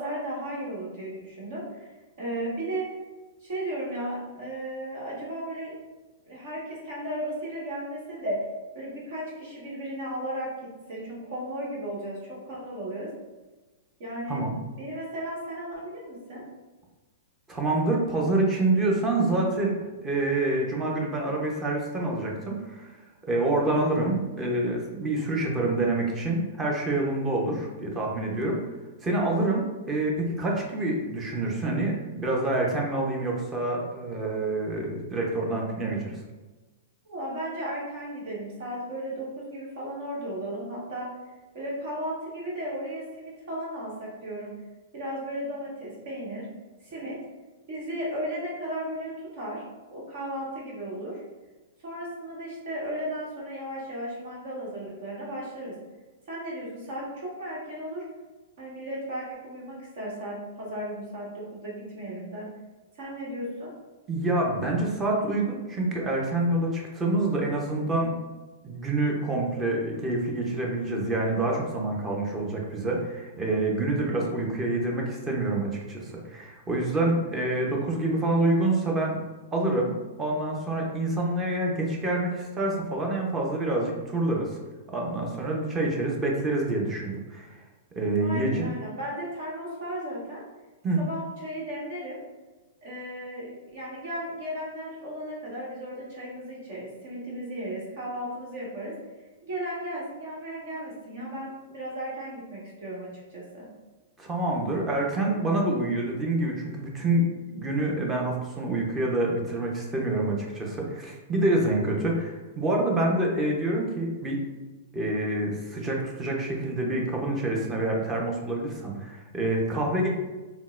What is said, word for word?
daha iyi olur diye düşündüm. Ee, bir de şey diyorum ya, e, acaba böyle herkes kendi arabasıyla gelmese de böyle birkaç kişi birbirini alarak gitse, çünkü konvoy gibi olacağız, çok kalabalığız. Yani Tamam. beni mesela sen alabilir misin? Tamamdır. Pazar için diyorsan zaten eee, Cuma günü ben arabayı servisten alacaktım. Eee, oradan alırım. Eee, bir sürüş yaparım denemek için. Her şey yolunda olur diye tahmin ediyorum. Seni alırım. Eee, peki kaç gibi düşünürsün? Hani biraz daha erken mi alayım yoksa eee, direkt oradan pikniğe mi geçeriz? Valla bence erken gidelim. Saat böyle dokuz gibi falan orada olalım. Hatta böyle kahvaltı gibi de oraya simit falan alsak diyorum. Biraz böyle domates, peynir, simit. Bizi öğlene kadar böyle tutar. O kahvaltı gibi olur. Sonrasında da işte öğleden sonra yavaş yavaş mangal hazırlıklarına başlarız. Sen ne diyorsun? Saat çok mu erken olur? Hani millet belki uyumak ister, saat pazar günü saat dokuzda gitmeyelim de. Sen ne diyorsun? Ya bence saat uygun çünkü erken yola çıktığımızda en azından günü komple keyifli geçirebileceğiz. Yani daha çok zaman kalmış olacak bize. Ee, günü de biraz uykuya yedirmek istemiyorum açıkçası. O yüzden e, dokuz gibi falan uygunsa ben alırım. Ondan sonra insanlar eğer geç gelmek isterse falan en fazla birazcık turlarız. Ondan sonra bir çay içeriz, bekleriz diye düşündüm. Ee, Aynen yiyecek... aynen. Bende termos var zaten. Hı. Sabah çayı demlerim. Ee, yani gel, gelenler olana kadar biz orada çayımızı içeriz, simitimizi yeriz, kahvaltımızı yaparız. Gelen gelsin, gelmeyen gelmesin. Ya ben biraz erken gitmek istiyorum açıkçası. Tamamdır. Erken bana da uyuyor dediğim gibi çünkü bütün günü e, ben hafta sonu uykuya da bitirmek istemiyorum açıkçası. Gideriz en kötü. Bu arada ben de e, diyorum ki bir e, sıcak tutacak şekilde bir kabın içerisine veya bir termos bulabilirsem e, kahve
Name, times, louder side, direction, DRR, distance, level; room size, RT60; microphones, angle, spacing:
voice 1, 0.0-1.9 2.2-2.9 3.4-5.8 6.3-8.4 8.7-13.1 14.0-14.4 14.8-16.4 37.1-41.1 41.5-44.5 44.9-46.5 46.8-47.2 47.7-49.6 49.9-51.2 51.8-55.7 56.3-58.0 58.6-62.5 62.9-63.7 88.2-90.4 91.0-92.2 92.8-98.9 99.4-103.7, right 1 dB, 65° right, -5 dB, 1.3 m, -35 dB
voice 2, 17.5-19.7 20.0-22.9 23.3-28.6 29.0-36.2 64.1-68.1 68.6-79.2 79.5-79.9 80.2-84.6 84.9-87.6 87.9-88.6 90.8-91.0 104.2-107.2 107.5-114.4 114.9-120.1, right 2 dB, 15° right, -1 dB, 0.7 m, -27 dB
3.7 x 2.2 x 2.4 m, 1.2 s
hypercardioid pair, 130°, 0 cm